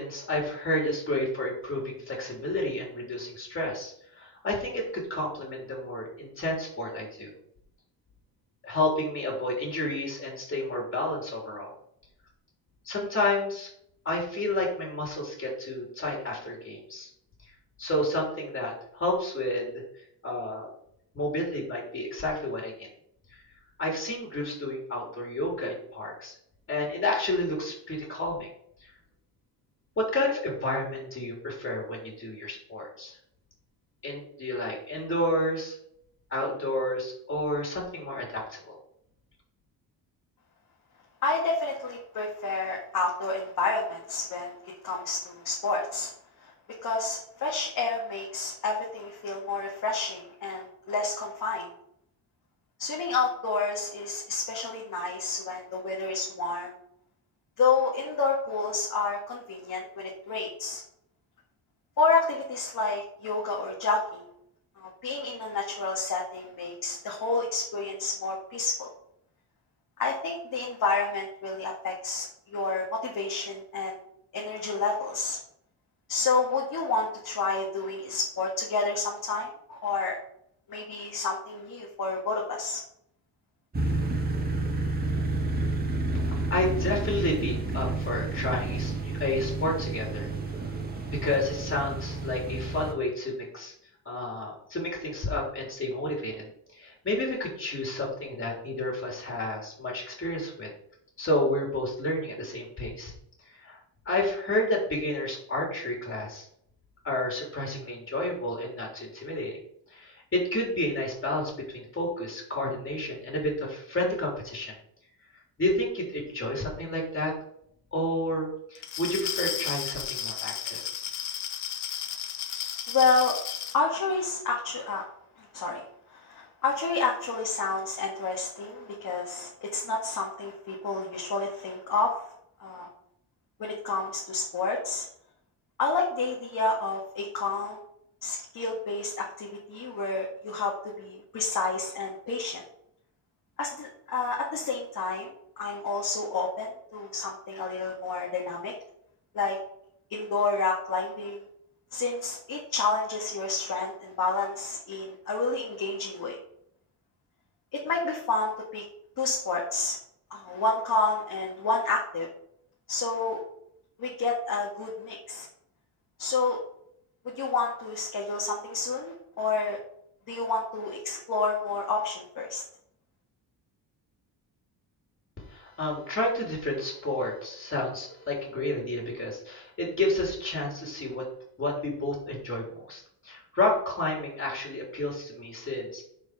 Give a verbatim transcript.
Since I've heard is great for improving flexibility and reducing stress. I think it could complement the more intense sport I do, helping me avoid injuries and stay more balanced overall. Sometimes I feel like my muscles get too tight after games. So something that helps with uh, mobility might be exactly what I need. I've seen groups doing outdoor yoga in parks, and it actually looks pretty calming. What kind of environment do you prefer when you do your sports? In, do you like indoors, outdoors, or something more adaptable? I definitely prefer outdoor environments when it comes to sports because fresh air makes everything feel more refreshing and less confined. Swimming outdoors is especially nice when the weather is warm, though indoor pools are convenient when it rains. For activities like yoga or jogging, uh, being in a natural setting makes the whole experience more peaceful. I think the environment really affects your motivation and energy levels. So, would you want to try doing a sport together sometime? Or maybe something new for both of us? I'd definitely be up for trying a s- a sport together because it sounds like a fun way to mix uh, to mix things up and stay motivated. Maybe we could choose something that neither of us has much experience with, so we're both learning at the same pace. I've heard that beginners archery class are surprisingly enjoyable and not too intimidating. It could be a nice balance between focus, coordination, and a bit of friendly competition. Do you think you'd enjoy something like that? Or would you prefer trying something more active? Well, archery is actually, uh, sorry, archery actually sounds interesting because it's not something people usually think of uh, when it comes to sports. I like the idea of a calm, skill based activity where you have to be precise and patient. As the, uh, at the same time, I'm also open to something a little more dynamic, like indoor rock climbing, since it challenges your strength and balance in a really engaging way. It might be fun to pick two sports, uh, one calm and one active, so we get a good mix. So, would you want to schedule something soon, or do you want to explore more options first? Um, trying two different sports sounds like a great idea because it gives us a chance to see what, what we both enjoy most. Rock climbing actually appeals to me since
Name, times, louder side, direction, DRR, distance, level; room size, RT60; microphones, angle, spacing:
voice 1, 0.0-7.3 8.6-11.7 12.9-13.7 14.1-17.1 17.8-19.8 20.2-20.7 21.1-22.9 23.8-26.3 26.7-28.5 28.8-28.9 30.0-33.2 34.0-35.8 36.3-38.8 86.1-90.3 91.2-93.7 94.1-100.7 101.2-103.1 103.5-103.8 104.1-106.5 107.0-109.6 109.9-114.7 115.6-117.3 117.9-120.8 175.5-181.2 181.6-186.0, left 1 dB, 30° left, -1 dB, 3.6 m, -30 dB
voice 2, 41.2-46.1 46.4-46.5 46.8-51.7 52.8-56.7 57.6-60.8 62.0-64.2 64.8-68.9 70.0-74.0 74.3-75.4 76.1-80.2 80.7-82.8 122.9-123.4 123.7-125.1 125.4-125.8 126.1-132.2 132.6-132.9 133.6-135.1 135.8-137.8 138.2-142.6 143.6-145.3 145.6-148.7 149.3-149.6 150.1-151.5 151.9-156.4 157.7-158.8 159.2-160.0 160.3-162.3 162.9-163.4 164.0-165.5 166.2-166.6 167.2-169.8 170.3-172.6, left 4 dB, 50° left, -2 dB, 1.9 m, -29 dB
sound 1, 83.7-92.9, right 2 dB, 20° right, 1.5 m, -30 dB
Glass, 118.7-123.8, left 9 dB, 75° left, 1.1 m, -33 dB
9.8 x 5.1 x 5.1 m, 0.71 s
cardioid pair, 145°, 41 cm